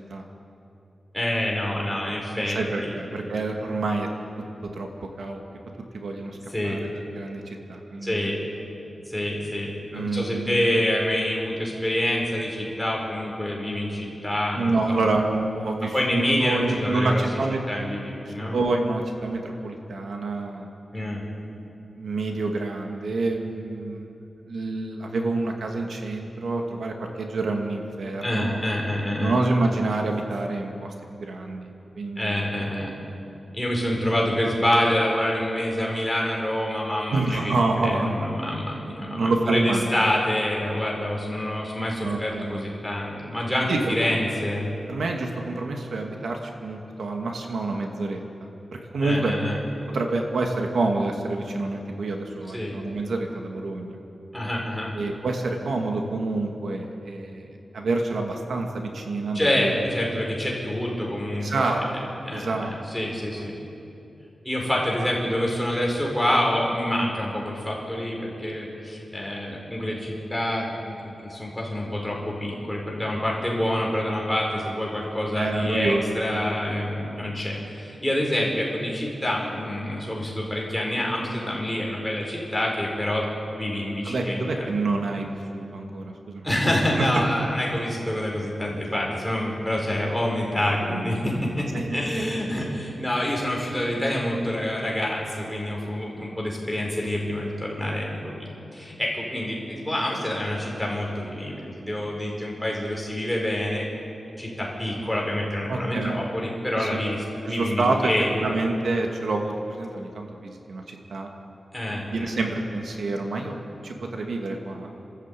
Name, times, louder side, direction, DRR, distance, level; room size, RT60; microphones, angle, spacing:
voice 1, 1.1-2.9 6.5-6.8 8.0-8.4 9.1-15.0 15.9-17.2 17.7-18.6 20.9-21.2 28.2-29.4 32.2-32.9 33.5-44.7 49.0-49.6 52.5-52.8 54.3-54.9 59.3-61.8 62.2-63.6 64.4-70.9 71.2-83.3 83.5-84.6 86.4-103.9 104.4-107.2 107.5-108.3 111.7-112.3, left 1 dB, 5° left, -2 dB, 4.9 m, -27 dB
voice 2, 2.5-4.1 4.7-4.9 5.2-5.4 5.9-6.4 6.6-8.3 9.9-10.7 14.5-17.6 18.1-20.7 21.8-24.1 24.4-28.6 29.2-31.7 32.0-32.5 37.1-38.3 39.0-39.9 42.0-42.7 43.7-43.9 44.9-48.2 48.7-49.4 49.9-54.0 54.9-57.5 57.7-59.7 61.4-62.7 63.3-63.4 75.4-76.4 84.0-86.6 87.0-87.2 91.7-92.0 105.7-106.2 106.7-107.0 107.5-108.1 108.4-111.3 112.1-113.6 113.8-114.9, right 2 dB, 80° right, 2 dB, 2.2 m, -27 dB
29.5 x 13.5 x 8.5 m, 2.8 s
wide cardioid pair, 150°, 0 cm